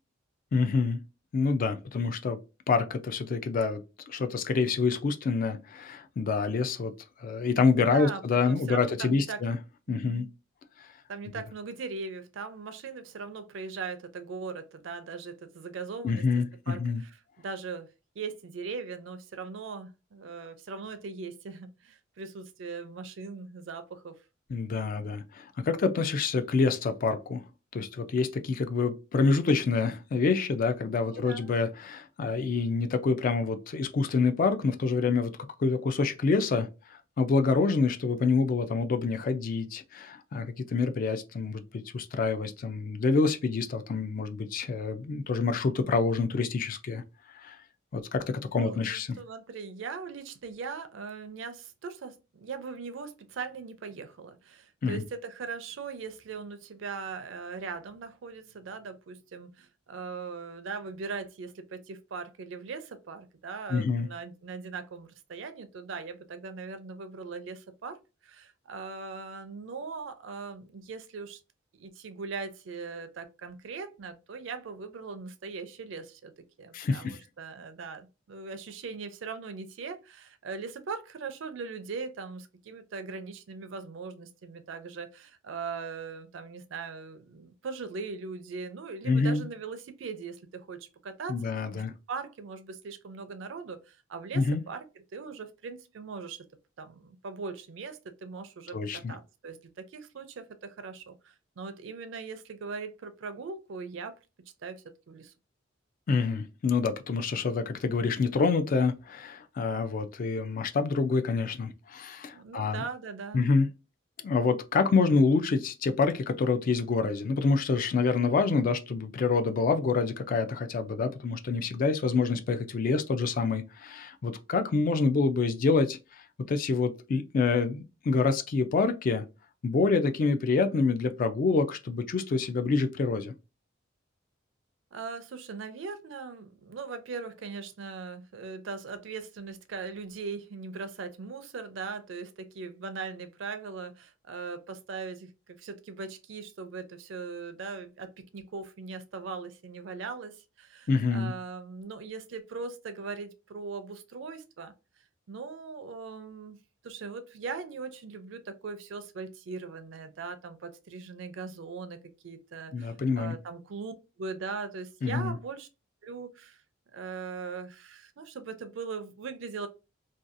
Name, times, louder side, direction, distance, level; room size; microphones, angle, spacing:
voice 1, 0.5-1.0 1.3-2.4 2.7-3.8 4.1-6.9 7.2-9.6 9.9-10.3 16.0-17.0 24.5-27.4 27.7-35.3 35.6-36.7 37.2-47.0 47.3-47.6 47.9-49.1 54.8-55.0 63.7-64.1 76.7-77.2 89.1-89.4 91.3-91.9 94.3-94.6 98.7-99.1 106.1-112.8 113.3-113.7 114.2-126.2 126.5-129.2 129.6-133.3 150.9-151.3 162.7-163.4 165.0-165.4, left 4 dB, 45° left, 0.3 m, -27 dB
voice 2, 7.7-9.4 9.9-10.3 11.1-16.3 16.7-17.9 18.2-24.1 30.9-31.6 48.6-71.4 71.8-76.3 76.6-91.8 92.1-94.8 95.1-96.5 96.8-104.2 104.6-105.3 112.3-113.5 134.9-154.7 155.3-156.6 156.8-162.0 162.2-165.7 166.0-166.6 166.9-169.7, right 4 dB, 70° right, 0.4 m, -40 dB
2.7 x 2.3 x 2.4 m
head